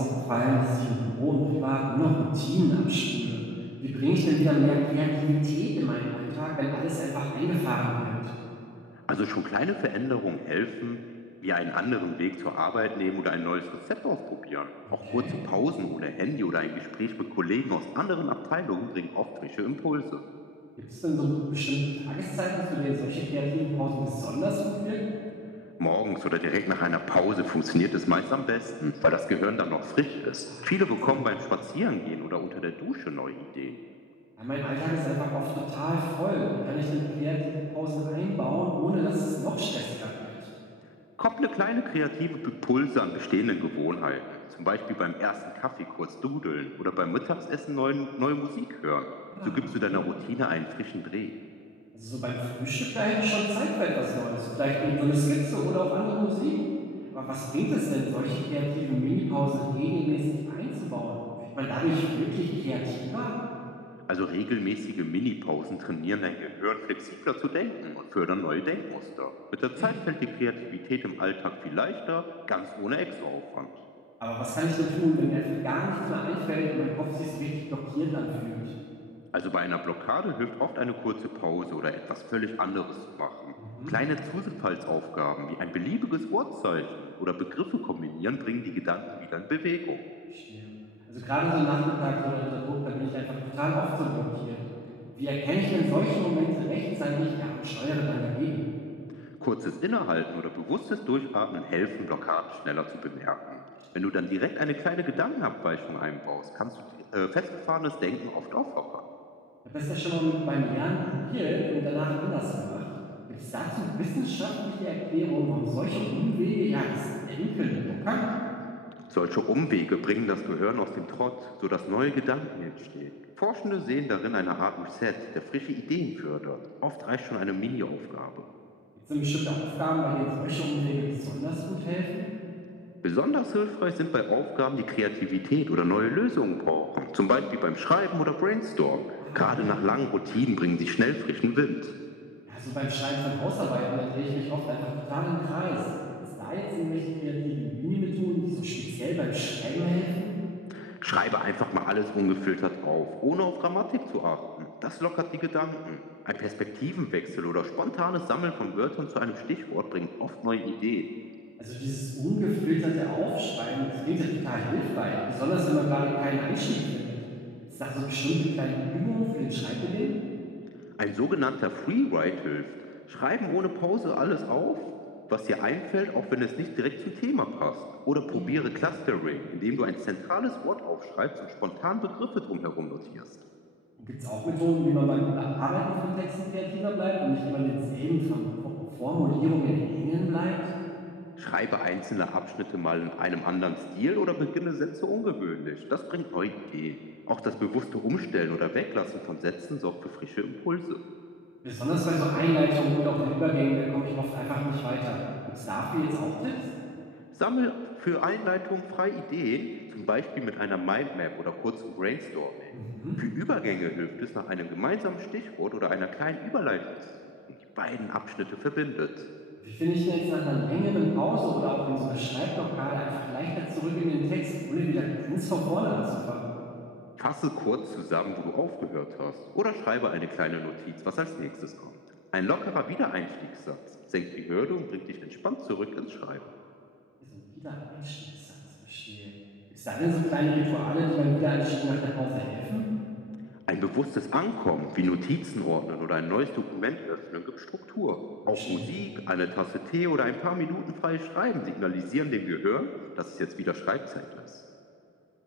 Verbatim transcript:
aufgefallen, dass ich im Büro und privat nur noch Routinen abspule. Wie bringe ich denn wieder mehr Kreativität in meinen Alltag, wenn alles einfach eingefahren wird? Also schon kleine Veränderungen helfen, wie einen anderen Weg zur Arbeit nehmen oder ein neues Rezept ausprobieren. Auch kurze Okay. Pausen ohne Handy oder ein Gespräch mit Kollegen aus anderen Abteilungen bringen oft frische Impulse. Gibt es denn so bestimmte Tageszeiten, zu denen solche kreativen Pausen besonders gut wirken? Morgens oder direkt nach einer Pause funktioniert es meist am besten, weil das Gehirn dann noch frisch ist. Viele bekommen beim Spazierengehen oder unter der Dusche neue Ideen. Ja, mein Alltag ist einfach oft total voll. Wie kann ich denn kreative Pausen einbauen, ohne dass es noch stressiger wird? Kopple kleine kreative Impulse an bestehenden Gewohnheiten, zum Beispiel beim ersten Kaffee kurz dudeln oder beim Mittagsessen neue, neue Musik hören. So gibst du deiner Routine einen frischen Dreh. Also so beim Frühstück, da hätte ich schon Zeit für etwas Neues. Vielleicht irgend so eine Skizze oder auch andere Musik. Aber was bringt es denn, solche kreativen Minipausen regelmäßig einzubauen? Wird man dadurch wirklich kreativer? Also regelmäßige Minipausen trainieren dein Gehirn flexibler zu denken und fördern neue Denkmuster. Mit der Zeit fällt die Kreativität im Alltag viel leichter, ganz ohne extra Aufwand. Aber was kann ich denn tun, wenn mir einfach gar nichts mehr einfällt und mein Kopf sich so richtig blockiert anfühlt? Also bei einer Blockade hilft oft eine kurze Pause oder etwas völlig anderes zu machen. Kleine Zufallsaufgaben wie ein beliebiges Wortzeichen oder Begriffe kombinieren bringen die Gedanken wieder in Bewegung. Verstehe. Also gerade so nachmittags oder unter Druck, da bin ich einfach total oft so blockiert. Wie erkenne ich denn solche Momente rechtzeitig, ja, und steuere dann dagegen? Kurzes Innehalten oder bewusstes Durchatmen helfen, Blockaden schneller zu bemerken. Wenn du dann direkt eine kleine Gedankenabweichung einbaust, kannst du äh, festgefahrenes Denken oft auflockern. Ich habe das ja schon mal beim Lernen probiert und danach anders gemacht. Gibt es dazu wissenschaftliche Erklärungen, warum solche Umwege ja das Denken lockern? Solche Umwege bringen das Gehirn aus dem Trott, sodass neue Gedanken entstehen. Forschende sehen darin eine Art Reset, der frische Ideen fördert. Oft reicht schon eine Mini-Aufgabe. Gibt es denn bestimmte Aufgaben, bei denen solche Umwege besonders gut helfen? Besonders hilfreich sind bei Aufgaben, die Kreativität oder neue Lösungen brauchen, zum Beispiel beim Schreiben oder Brainstorm. Gerade nach langen Routinen bringen sie schnell frischen Wind. Ja, so beim Schreiben von Hausarbeiten, da drehe ich mich oft einfach total im Kreis. Ist da jetzt irgendwelche kreativen Mini-Methoden, die so speziell beim Schreiben helfen? Schreibe einfach mal alles ungefiltert auf, ohne auf Grammatik zu achten. Das lockert die Gedanken. Ein Perspektivenwechsel oder spontanes Sammeln von Wörtern zu einem Stichwort bringt oft neue Ideen. Also dieses ungefilterte Aufschreiben, das klingt ja total hilfreich, besonders wenn man gerade keinen Einstieg findet. Ist das so bestimmte kleine Übungen für den Schreibbeginn? Ein sogenannter Freeride hilft. Schreiben ohne Pause alles auf, was dir einfällt, auch wenn es nicht direkt zum Thema passt. Oder probiere Clustering, indem du ein zentrales Wort aufschreibst und spontan Begriffe drumherum notierst. Gibt es auch Methoden, wie man beim Arbeiten von Texten kreativer bleibt und nicht immer in denselben Formulierungen hängen bleibt? Schreibe einzelne Abschnitte mal in einem anderen Stil oder beginne Sätze ungewöhnlich. Das bringt neue Ideen. Auch das bewusste Umstellen oder Weglassen von Sätzen sorgt für frische Impulse. Besonders bei so Einleitungen und auch den Übergängen, da komme ich oft einfach nicht weiter. Gibt es dafür jetzt auch Tipps? Sammel für Einleitungen freie Ideen, zum Beispiel mit einer Mindmap oder kurzem Brainstorming. Für Übergänge hilft es, nach einem gemeinsamen Stichwort oder einer kleinen Überleitung zu suchen, die beiden Abschnitte verbindet. Wie finde ich denn jetzt nach einer längeren Pause oder auch in so einer Schreibblockade einfach leichter zurück in den Text, ohne wieder ganz von vorne anzufangen? Fasse kurz zusammen, wo du aufgehört hast, oder schreibe eine kleine Notiz, was als nächstes kommt. Ein lockerer Wiedereinstiegssatz senkt die Hürde und bringt dich entspannt zurück ins Schreiben. So ein Wiedereinstiegssatz, verstehe. Gibt es da denn so kleine Rituale, die beim Wiedereinstieg nach der Pause helfen? Ein bewusstes Ankommen, wie Notizen ordnen oder ein neues Dokument öffnen, gibt Struktur. Auch Musik, eine Tasse Tee oder ein paar Minuten freies Schreiben signalisieren dem Gehirn, dass es jetzt wieder Schreibzeit ist.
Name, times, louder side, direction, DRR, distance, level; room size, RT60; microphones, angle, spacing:
voice 1, 0.0-3.4 3.8-8.1 15.1-15.3 20.9-25.0 30.5-30.6 34.4-40.3 49.3-49.6 49.9-50.0 51.9-56.6 57.1-61.2 61.6-63.3 69.8-69.9 74.2-78.7 83.6-83.9 90.3-90.7 91.1-94.6 95.1-98.6 109.7-112.9 113.3-118.3 129.1-132.3 139.2-139.7 142.5-145.8 146.4-150.3 161.6-167.2 167.8-170.1 178.3-178.5 184.0-188.5 189.0-190.5 201.6-205.2 205.5-206.5 212.7-213.2 219.6-226.5 237.3-238.1 238.8-239.3 239.8-242.8 248.7-248.9, equal, 15° right, -7 dB, 4.2 m, -28 dB
voice 2, 9.1-11.0 11.4-20.2 25.8-33.8 41.2-49.1 49.4-51.3 64.1-69.3 69.6-73.7 79.3-83.5 83.9-90.0 99.2-103.6 103.9-106.8 107.1-109.0 119.1-123.1 123.4-128.3 133.0-141.9 150.7-156.0 156.3-161.0 171.0-172.7 173.1-174.9 175.3-181.3 181.6-183.4 191.4-197.0 197.3-201.0 207.3-212.7 213.2-217.1 217.8-219.3 227.2-231.9 232.3-233.8 234.1-236.4 243.7-247.7 248.0-248.2 248.5-252.9 253.2-254.6, left 3 dB, 65° left, 11 dB, 0.9 m, -29 dB
28.5 x 17.0 x 10.0 m, 2.8 s
head